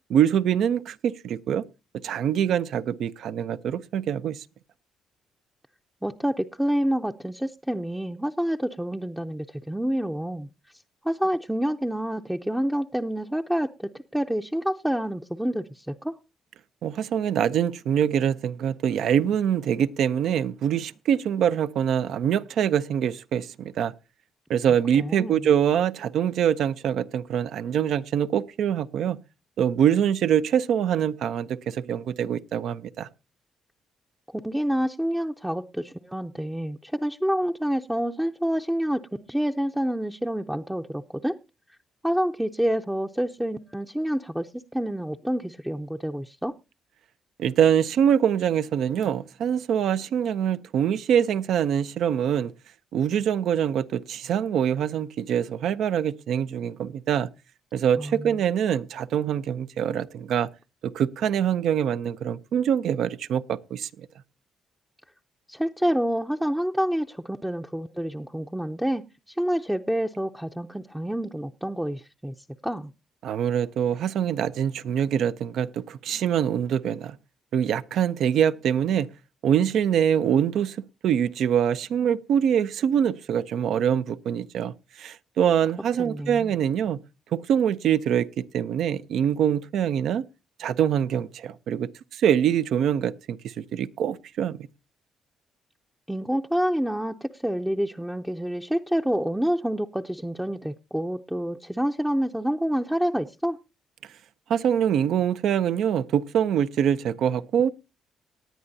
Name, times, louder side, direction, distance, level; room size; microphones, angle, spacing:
voice 1, 0.1-1.6 2.0-4.4 16.8-23.9 24.5-29.2 29.6-33.1 47.4-52.5 52.9-57.3 57.7-60.5 60.8-64.1 73.2-77.2 77.5-79.1 79.4-87.0 87.3-90.2 90.6-94.6 104.5-107.7, right 9 dB, 75° right, 0.6 m, -24 dB
voice 2, 6.0-16.1 25.0-25.4 34.3-39.0 39.3-41.4 41.7-41.8 42.0-46.5 58.0-58.4 65.5-72.3 72.6-72.9 86.0-86.5 96.1-103.6, equal, 5° right, 0.5 m, -28 dB
18.5 x 9.9 x 2.7 m
cardioid pair, 90°, 0 cm